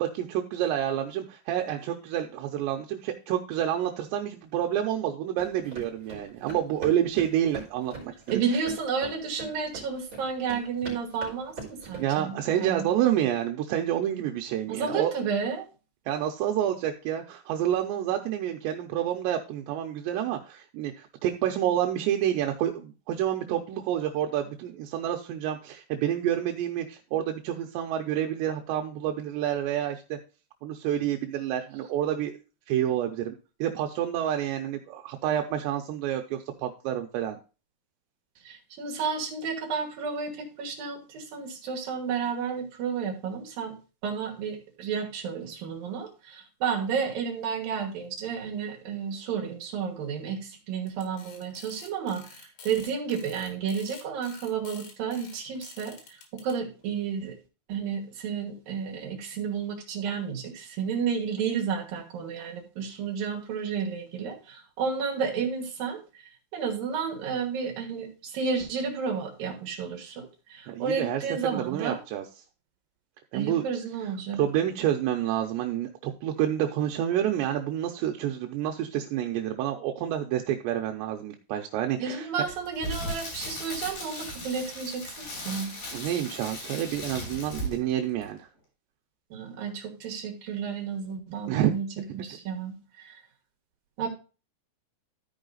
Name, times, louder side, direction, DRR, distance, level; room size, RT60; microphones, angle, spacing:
voice 1, 0.0-8.6 12.0-15.1 16.1-30.2 30.6-32.4 32.7-33.4 33.6-37.4 70.7-71.2 71.5-72.2 73.3-73.8 74.4-82.3 85.9-88.5 91.5-91.7 92.0-92.3, right 11 dB, 85° right, 2 dB, 2.9 m, -28 dB
sound 1, 5.4-12.0, right 3 dB, 30° right, 4.0 m, -41 dB
voice 2, 8.3-12.9 14.7-15.7 38.4-43.7 44.0-57.4 57.7-66.2 66.5-72.0 73.3-74.4 82.0-85.7 89.3-93.2 94.0-94.1, right 6 dB, 65° right, 1 dB, 3.0 m, -32 dB
sound 2, 50.9-56.5, left 5 dB, 85° left, 4.2 m, -49 dB
Crackle, 82.5-87.9 88.2-88.4, equal, 55° left, 6.9 m, -37 dB
13.5 x 4.9 x 3.8 m, 0.33 s
omnidirectional pair, 4.9 m